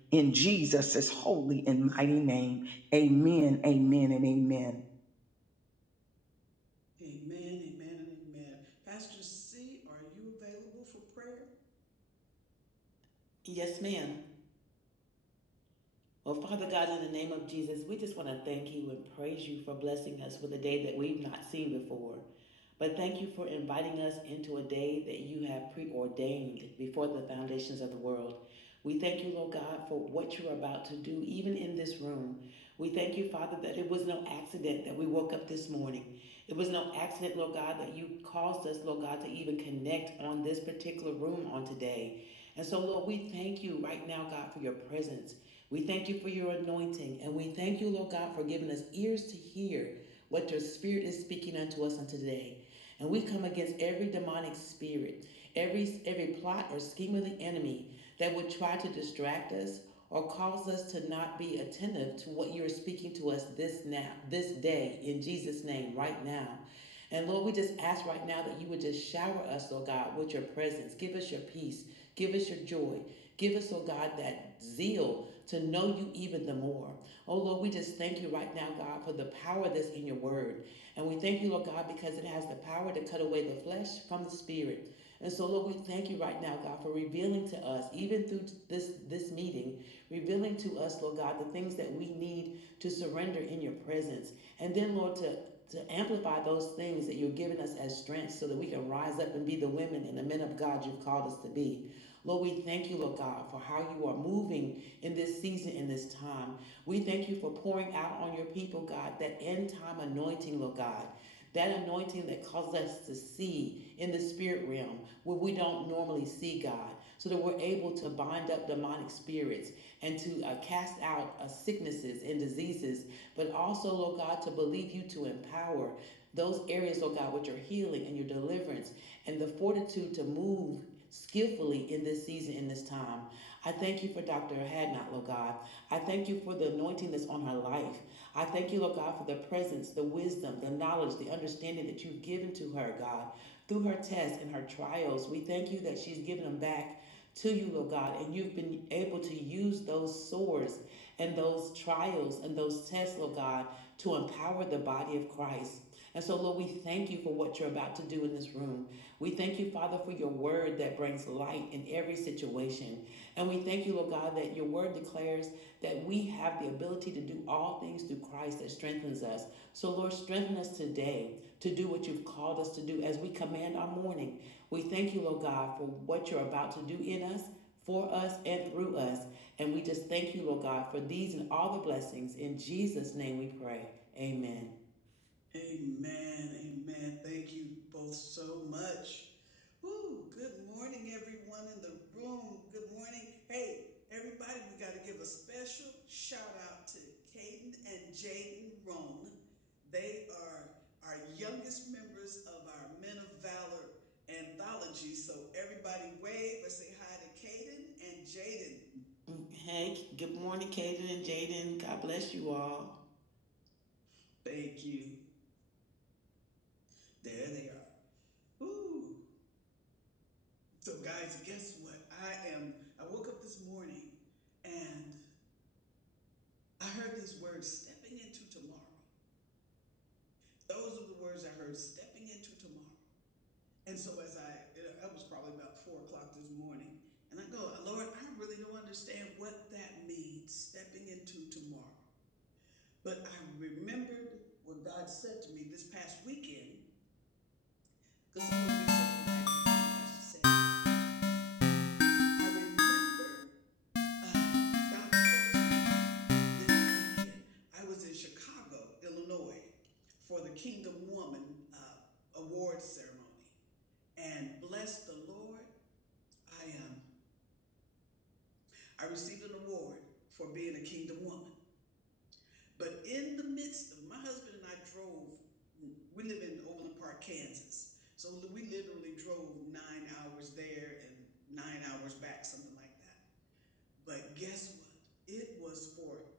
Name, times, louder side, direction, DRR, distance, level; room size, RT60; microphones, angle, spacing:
voice 1, 0.1-4.8, right 1 dB, 10° right, 9 dB, 0.7 m, -28 dB
voice 2, 7.0-11.5 185.5-193.8 194.1-199.3 199.8-200.7 201.0-203.9 204.3-208.8 214.1-215.2 216.9-217.9 218.6-219.1 220.8-224.1 224.6-225.3 226.8-228.9 230.4-232.9 233.9-236.9 237.3-242.0 242.7-246.8 248.3-250.8 252.0-253.5 254.2-255.9 256.5-259.7 260.2-262.0 262.3-263.3 264.2-265.7 266.5-267.0 268.7-270.0 270.3-271.5 272.5-275.3 275.7-283.1 284.0-284.9 285.3-286.2, right 1 dB, 70° right, 1 dB, 3.2 m, -47 dB
voice 3, 13.4-14.2 16.3-22.2 22.8-59.8 60.1-95.4 95.7-130.8 131.1-171.3 171.6-177.5 177.9-183.9 184.2-184.7 209.3-212.9, right 1 dB, 40° right, 4 dB, 1.7 m, -37 dB
sound 1, 248.4-253.4 254.0-257.2, left 5 dB, 65° left, 0.6 m, -31 dB
21.5 x 7.6 x 6.1 m, 0.72 s
head